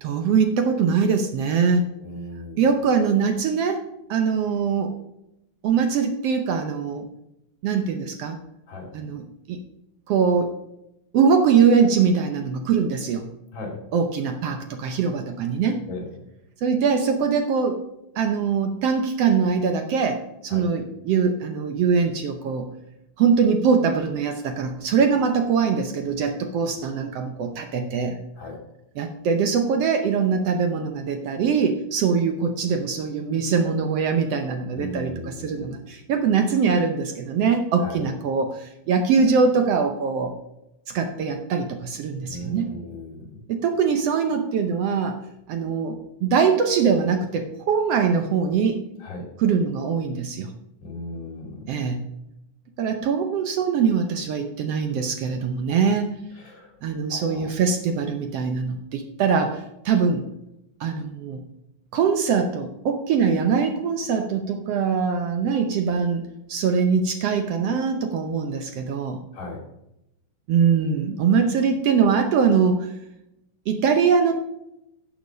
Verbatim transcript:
豆腐行ったことないですね。よくあの夏ね、あの、お祭りっていうか、あの、なんて言うんですか、あの、いこう、動く遊園地みたいなのが来るんですよ。はい。大きなパークとか広場とかにね。ええ。そいで、そこでこう、あの、短期間の間だけ、そはい。の、ゆうあの、遊園地をこう、ほんとにポータブルなやつだから、それがまた怖いんですけど、ジェットコースターなんかもこう立てて、はい。やって、で、そこでいろんな食べ物が出たり、そういうこっちでもそういう見せ物小屋みたいなのが出たりとかするのが、よく夏にあるんですけどね、おっきはい。なこう、野球場とかをこう、使ってやったりとかするんでうーすよね。ん。で、特にそういうのっていうのは、あの、大都市ではなくて、郊外の方にはい。来るのが多いんですよ。うーん。ええ。だから当分そういうのには私は行ってないんですけれどもね。あの、あそういうフェあ。スティバルみたいなのって言ったら、多分、あの、コンサート、おっきな野外コンサートとかが一番それに近いかなとか思うんですけど。はい。うーん、お祭りっていうのは、あとあの、イタリアの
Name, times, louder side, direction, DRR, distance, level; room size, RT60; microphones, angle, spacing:
voice 1, 0.0-1.8 2.6-3.8 4.1-4.9 5.6-7.1 7.6-8.4 8.9-9.2 9.5-9.6 10.1-10.5 11.1-13.3 13.9-15.8 16.6-17.8 18.2-22.7 23.2-28.2 29.0-40.3 40.9-42.7 43.5-45.2 45.5-48.8 49.4-50.5 51.7-52.0 52.8-56.1 56.8-60.2 60.8-61.4 61.9-69.2 70.5-72.9 73.7-74.3, right 6 dB, 70° right, 6 dB, 1.5 m, -22 dB
voice 2, 2.0-2.8 8.7-8.9 13.5-13.9 15.9-16.3 20.5-20.7 28.4-28.6 34.8-35.9 37.8-38.0 42.3-43.5 49.0-49.3 50.8-51.9 56.4-56.8 57.1-57.5 69.3-69.6, left 1 dB, 45° left, 1 dB, 3.5 m, -37 dB
13.0 x 7.2 x 5.2 m, 0.85 s
omnidirectional pair, 3.8 m